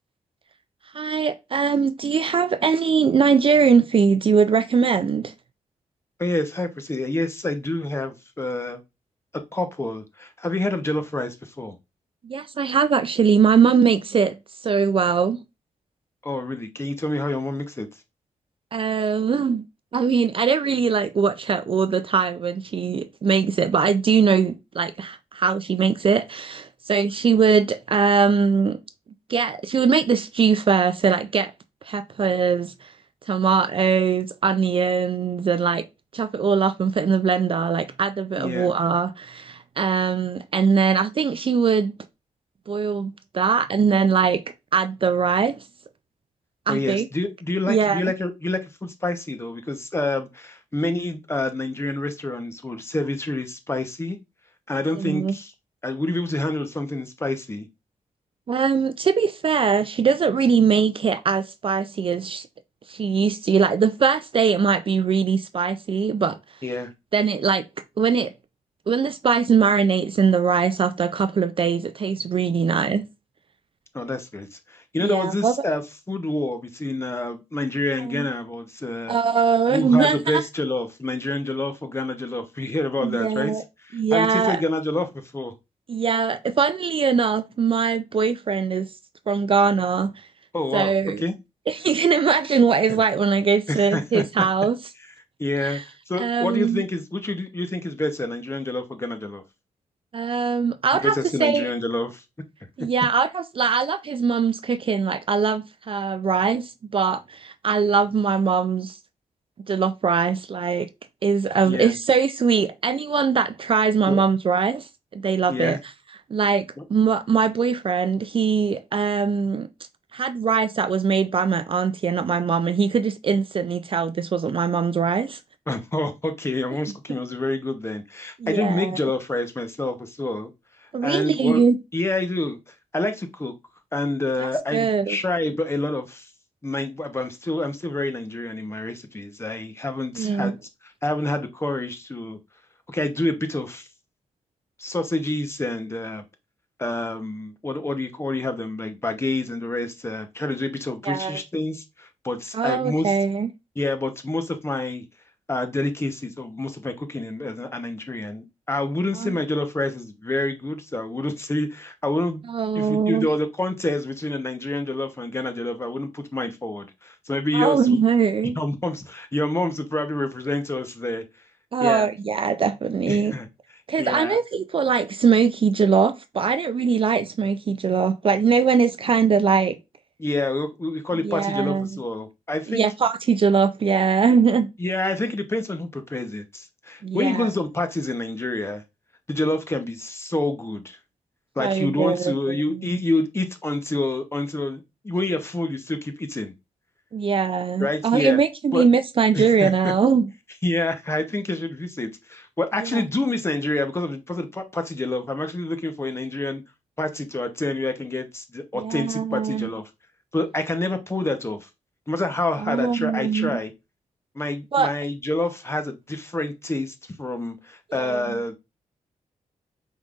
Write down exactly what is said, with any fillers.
Hi, um, do you have any Nigerian foods you would recommend? Oh, yes, hi Priscilla. Yes, I do have uh, a couple. Have you heard of jollof rice before? Yes, I have actually. My mum makes it so well. Oh, really? Can you tell me how your mom makes it? Um, I mean, I don't really like watch her all the time when she makes it, but I do know like h- how she makes it. So she would um get she would make the stew first, so like get peppers, tomatoes, onions, and like chop it all up and put in the blender, like add a bit of Yeah. water. Um, and then I think she would boil that and then like add the rice, Oh, I yes. think. Do you, do you like do you Yeah. like a, you like a food spicy though? Because um, many uh, Nigerian restaurants would serve it really spicy, and I don't think Mm. I would you be able to handle something spicy. Um, to be fair, she doesn't really make it as spicy as sh she used to. Like the first day, it might be really spicy, but Yeah. then it like when it when the spice marinates in the rice after a couple of days, it tastes really nice. Oh, that's great. You know, there was Yeah. What this about- uh, food war between uh, Nigeria and Um, Ghana about uh, who had the Oh, best jollof, Nigerian jollof or Ghana jollof. You hear about that, right? yeah, Have you tasted yeah. Ghana jollof before? Yeah, funnily enough, my boyfriend is from Ghana, Oh, wow. so Okay. you can imagine what it's like when I go to his house. Yeah. So, what do you Um, think is which would you you think is better, Nigerian jollof or Ghana jollof? um, I You would have better to say say, Nigerian jollof. yeah, I would have like I love his mum's cooking. Like I love her rice, but I love my mum's jollof rice. Like is um, Yeah. it's so sweet. Anyone that tries my Well, mum's rice, they love yeah. it. Like my, my boyfriend, he um had rice that was made by my auntie and not my mum, and he could just instantly tell this wasn't my mum's rice. Oh, okay. Your mom's cooking was very good then. I do make Yeah, jollof rice myself as well. And well, really, yeah, I do. I like to cook and uh, that's I good. try but a lot of my but I'm still I'm still very Nigerian in my recipes. I haven't had Mm. I haven't had the courage to okay, I do a bit of sausages and uh, um what what do you call you have them like baguettes and the rest uh, try to do a bit of Yeah. British things but I Oh, most okay. yeah but most of my uh delicacies or most of my cooking in, as a, a Nigerian I wouldn't say my jollof rice is very good so I wouldn't say I wouldn't if, it- if there Oh, was a contest between a Nigerian jollof and Ghana jollof I wouldn't put mine forward so maybe oh yours would no. your mom's your mom's would probably represent us there yeah Oh, yeah, definitely. Because I yeah know people like smoky jollof, but I don't really like smoky jollof. Like, you know, when it's kind of like, Yeah, we, we call it party jollof yeah, as well. I yeah, think, party jollof, yeah. yeah, I think it depends on who prepares it. When you go to Yeah, some parties in Nigeria, the jollof can be so good. Like so you'd want to, you good. eat, you'd eat until until when you're full, you still keep eating, Yeah. right? Oh, you're Yeah, making me but miss Nigeria now. yeah, I think you should visit. But actually, Yeah. do miss Nigeria because of the, because of the pa- party jollof. I'm actually looking for a Nigerian party to attend where I can get the authentic party Yeah. jollof. But I can never pull that off. No matter how hard I try, I Um, try. My but my jollof has a different taste from yeah. uh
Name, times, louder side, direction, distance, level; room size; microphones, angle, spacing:
voice 1, 0.9-5.3 12.2-15.4 18.7-19.6 19.9-28.8 29.3-31.5 31.8-32.9 33.3-35.8 36.1-41.9 42.7-44.4 44.7-45.6 46.7-47.1 47.7-48.0 55.0-55.4 58.5-62.5 62.9-66.4 67.1-67.6 68.0-68.3 68.9-73.0 75.0-75.5 78.1-78.3 79.1-80.4 83.0-83.6 83.9-84.6 85.9-88.9 89.3-90.3 90.7-91.2 91.7-94.8 95.6-95.8 96.2-96.8 100.1-101.7 102.8-109.0 109.7-110.9 111.2-115.8 116.3-119.7 120.1-125.4 128.4-129.0 130.9-131.8 134.4-135.2 140.2-140.6 151.0-151.4 152.5-153.5 159.2-159.4 162.5-163.3 167.5-168.6 171.7-173.3 173.9-179.8 181.2-181.9 182.7-184.7 187.0-187.5 191.6-192.9 197.1-200.3 202.8-203.0 208.7-209.7 212.6-213.6 214.7-214.9 217.9-218.4, right 6 dB, 45° right, 0.4 m, -21 dB
voice 2, 6.2-8.8 9.5-11.8 16.2-17.9 38.4-38.7 46.7-54.2 54.7-55.5 55.8-57.7 66.6-66.9 73.9-75.8 76.1-79.2 79.7-83.5 83.9-85.5 90.5-90.9 91.2-91.3 92.9-93.0 93.7-94.2 95.4-95.8 96.1-99.4 101.0-102.2 111.6-112.0 114.1-114.2 115.5-115.8 116.8-116.9 125.7-130.5 131.0-131.6 131.9-133.5 133.9-136.3 136.6-140.5 140.8-142.4 142.9-143.9 144.8-146.2 146.8-153.2 153.8-155.0 155.5-162.4 162.7-168.0 168.5-171.2 171.8-172.1 173.1-173.5 174.0-174.4 180.2-182.9 184.8-188.8 189.3-191.0 191.6-196.5 197.8-198.4 198.7-198.9 199.3-199.9 200.6-206.6 207.0-209.9 210.3-211.7 212.1-213.7 214.3-218.5, left 2 dB, 20° left, 0.9 m, -27 dB
5.2 x 3.6 x 2.4 m
cardioid pair, 90°, 13 cm